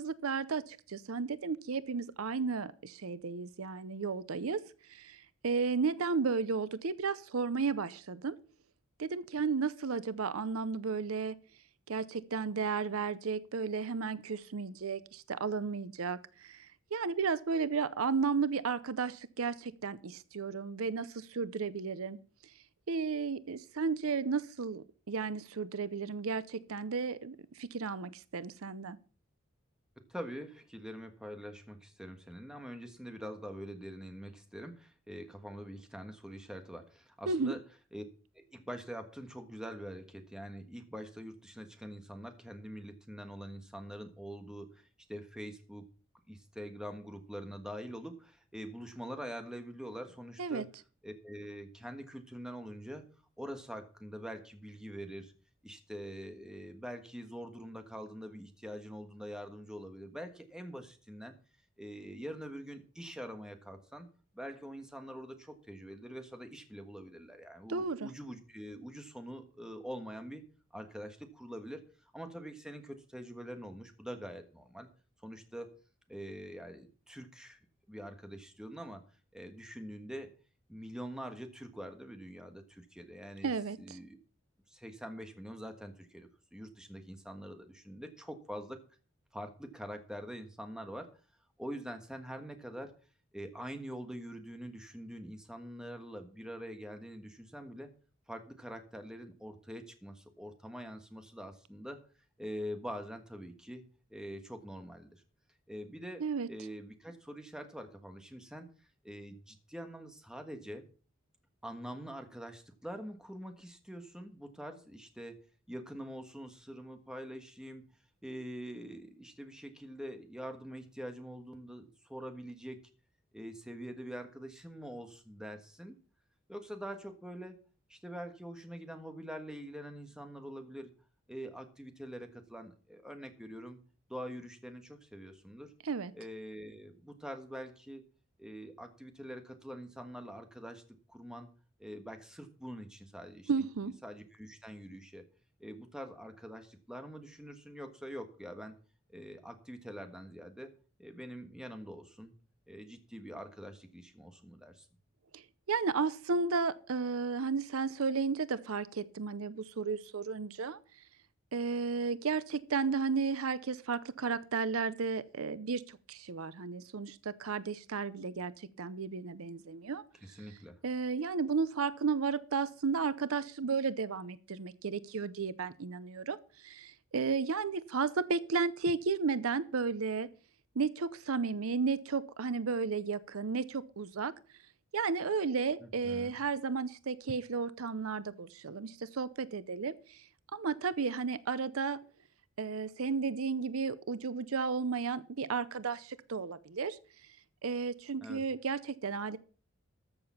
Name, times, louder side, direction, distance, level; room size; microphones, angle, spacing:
voice 1, 0.0-4.6 4.9-8.4 9.0-11.3 11.9-22.2 22.9-29.0 37.3-37.5 50.4-50.6 67.7-68.1 83.4-84.0 106.2-106.5 135.8-136.1 143.5-144.0 155.3-155.4 155.7-160.8 161.5-170.0 170.8-176.4 176.6-180.3 180.8-184.3 184.9-190.2 190.5-192.0 192.6-197.0 197.6-199.4, right 5 dB, 85° right, 0.6 m, -33 dB
voice 2, 30.1-37.6 37.9-38.0 38.3-45.8 46.3-50.7 51.0-53.0 53.4-55.3 55.6-61.3 61.8-64.1 64.3-70.4 70.7-71.8 72.1-74.9 75.2-75.7 76.1-77.6 77.9-79.0 79.3-80.3 80.7-83.5 83.8-84.2 84.7-88.8 89.3-91.1 91.6-92.9 93.3-97.9 98.3-102.0 102.4-103.8 104.1-105.2 105.7-108.7 109.0-110.9 111.6-115.4 115.7-117.8 118.2-122.8 123.3-126.0 126.5-127.6 127.9-130.9 131.3-133.8 134.1-135.7 136.1-138.0 138.4-140.8 141.1-141.5 141.8-143.5 144.0-145.2 145.6-148.7 149.1-150.7 151.0-152.3 152.7-154.8 170.2-170.8 185.8-186.4 198.2-198.4, equal, 5° right, 1.4 m, -45 dB
13.5 x 6.9 x 5.6 m
head